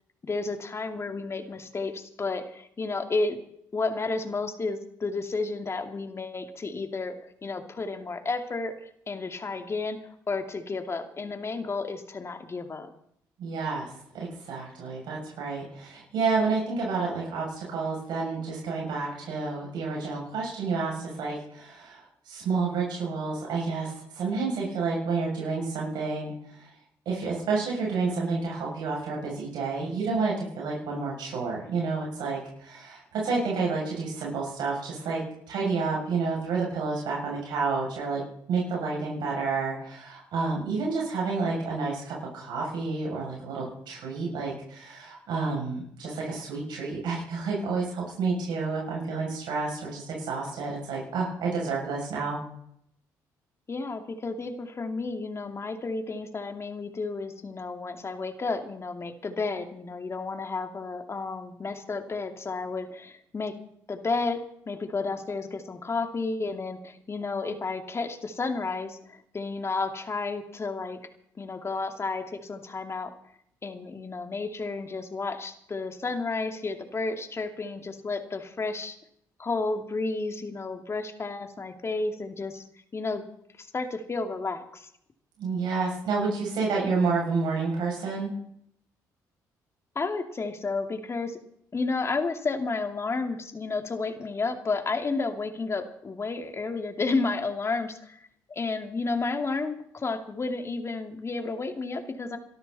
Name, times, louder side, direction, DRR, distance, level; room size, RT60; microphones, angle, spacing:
voice 1, 0.3-3.4 3.7-7.1 7.4-8.7 9.1-12.9 53.7-63.5 63.9-71.0 71.4-73.1 73.6-79.0 79.4-82.7 82.9-83.2 83.6-84.9 89.9-91.4 91.7-98.2 98.5-102.4, left 3 dB, 35° left, 6 dB, 2.5 m, -31 dB
voice 2, 13.4-13.9 14.1-26.7 27.1-35.2 35.5-38.2 38.5-52.4 85.4-88.3, right 4 dB, 75° right, -3 dB, 7.3 m, -30 dB
23.5 x 13.0 x 4.2 m, 0.70 s
supercardioid pair, 65°, 8 cm